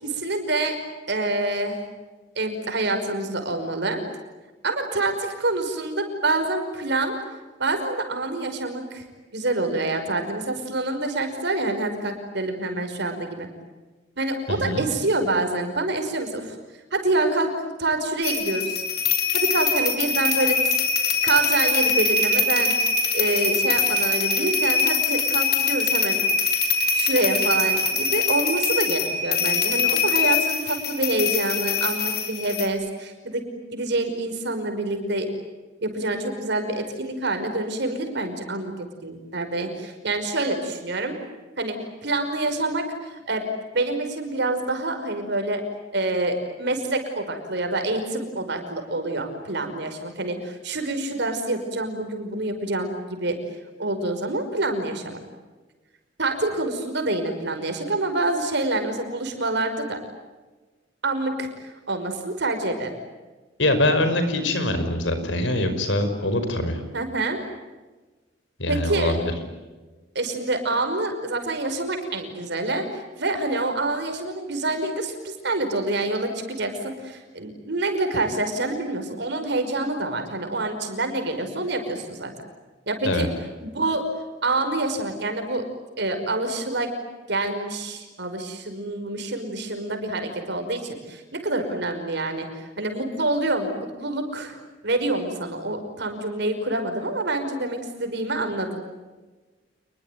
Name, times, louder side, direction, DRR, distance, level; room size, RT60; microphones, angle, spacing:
voice 1, 0.0-0.8 1.1-1.8 2.4-4.0 4.6-7.1 7.6-9.0 9.3-13.5 14.2-16.6 16.9-17.5 17.8-18.8 19.3-20.6 21.2-22.7 23.1-26.2 26.9-33.4 33.7-35.3 35.8-38.7 39.0-41.1 41.6-41.7 42.0-43.5 43.7-45.6 45.9-53.4 53.8-55.2 56.2-60.0 61.0-61.5 61.9-62.9 66.9-67.4 68.7-69.2 70.2-82.3 82.9-83.3 83.6-84.0 84.4-85.6 86.0-86.9 87.3-94.5 94.8-98.8, right 2 dB, 65° right, 6 dB, 5.5 m, -26 dB
voice 2, 14.5-14.9 63.6-66.8 68.6-69.3 83.0-83.3, left 1 dB, 75° left, 8 dB, 5.3 m, -23 dB
sound 1, 18.2-32.7, left 4 dB, 55° left, 4.0 m, -23 dB
28.5 x 22.0 x 9.5 m, 1.2 s
head